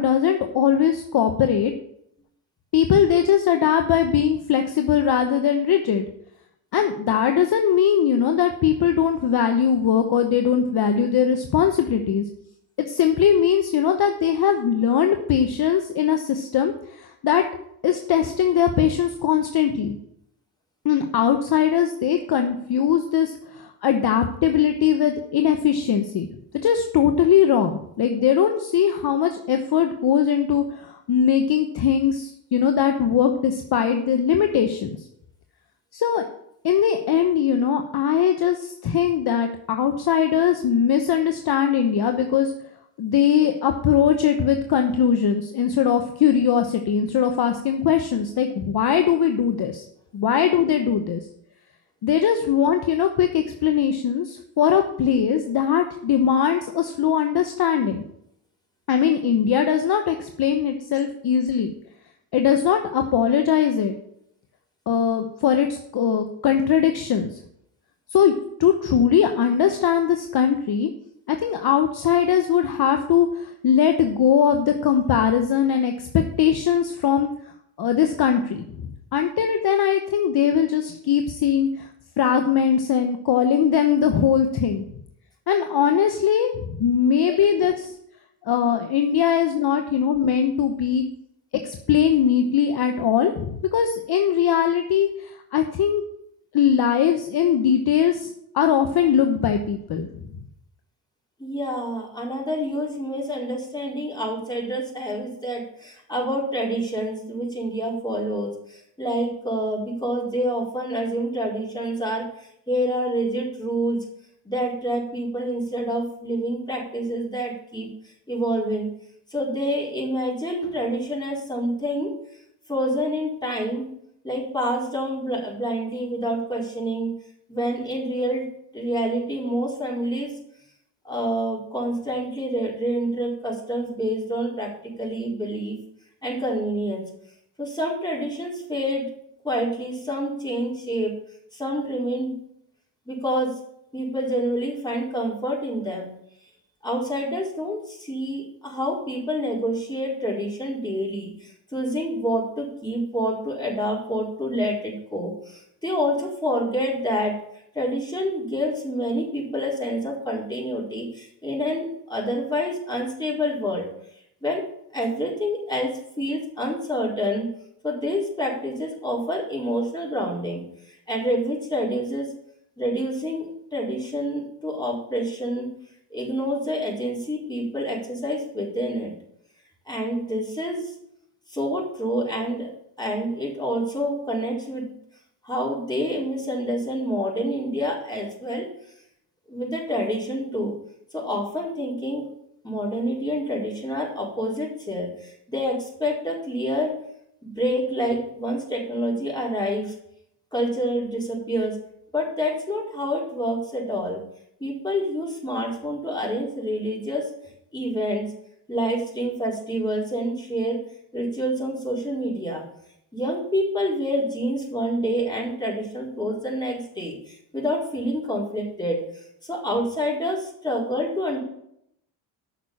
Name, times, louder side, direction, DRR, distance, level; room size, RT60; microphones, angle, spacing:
voice 1, 0.0-1.7 2.7-6.0 6.7-12.2 12.8-17.4 17.8-20.0 20.8-26.3 26.6-35.0 35.9-36.3 36.6-42.5 43.0-49.8 50.1-51.3 52.0-58.0 58.9-61.7 62.3-63.9 64.9-67.4 68.1-68.3 68.6-70.9 71.3-77.3 77.8-81.9 82.2-84.8 85.5-87.9 88.5-91.0 91.6-96.0 96.5-98.3 98.5-100.1, left 9 dB, 55° left, 5 dB, 1.0 m, -20 dB
voice 2, 87.2-87.5 101.4-114.0 114.4-117.9 118.3-118.9 119.3-122.1 122.7-123.9 124.2-127.1 127.5-128.5 128.7-130.3 131.0-135.8 136.2-137.0 137.6-139.1 139.4-141.1 141.5-142.3 143.1-143.5 143.9-146.1 146.8-157.3 157.7-163.9 164.4-164.7 164.9-167.5 167.8-172.3 172.8-175.7 176.1-179.1 179.9-180.9 181.5-182.7 183.0-184.9 185.4-188.7 189.5-190.7 191.1-192.3 192.6-197.0 197.4-199.9 200.5-201.8 202.1-204.2 204.6-207.3 207.7-208.3 208.7-210.8 211.1-212.6 213.1-221.4, equal, 10° left, -3 dB, 4.7 m, -27 dB
9.3 x 6.4 x 7.1 m, 0.73 s
cardioid pair, 85°, 47 cm